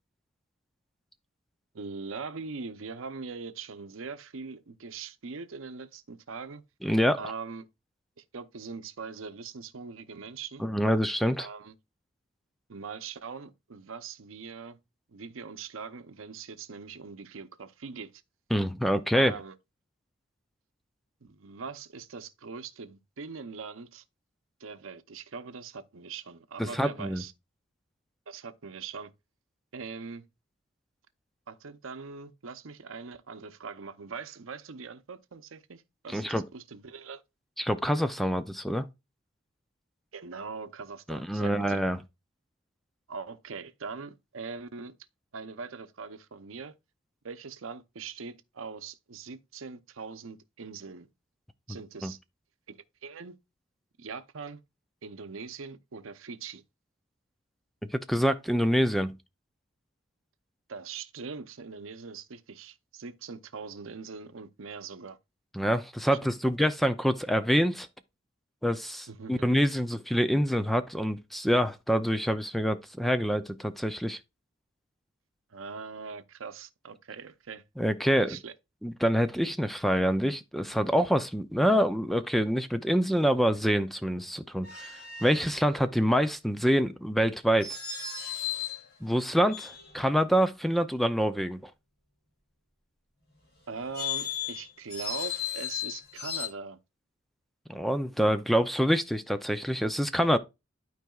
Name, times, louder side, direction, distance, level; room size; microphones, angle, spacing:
voice 1, 1.7-6.6 7.2-7.7 8.2-10.6 11.4-11.7 12.7-14.8 15.1-18.1 19.1-19.6 21.2-24.0 24.6-27.3 28.3-29.1 29.7-30.3 31.5-37.2 40.1-41.8 43.1-45.0 45.3-46.7 47.2-51.1 51.7-52.2 52.7-53.4 54.0-54.6 55.0-56.6 60.7-65.2 66.1-66.5 69.1-69.4 75.5-77.6 78.2-78.5 93.7-96.8, right 5 dB, 90° right, 0.7 m, -41 dB
voice 2, 6.8-7.2 10.6-11.5 18.5-19.3 26.6-27.2 36.1-36.4 37.6-38.9 41.1-42.0 52.0-52.1 57.9-59.1 65.6-67.9 68.6-74.2 77.8-78.4 78.8-84.9 85.2-87.8 89.0-91.6 97.7-100.4, equal, ahead, 0.4 m, -26 dB
sound 1, 84.6-85.6 87.6-88.9 89.4-90.2 93.7-96.5, left 8 dB, 50° left, 2.3 m, -35 dB
12.0 x 4.7 x 2.3 m
head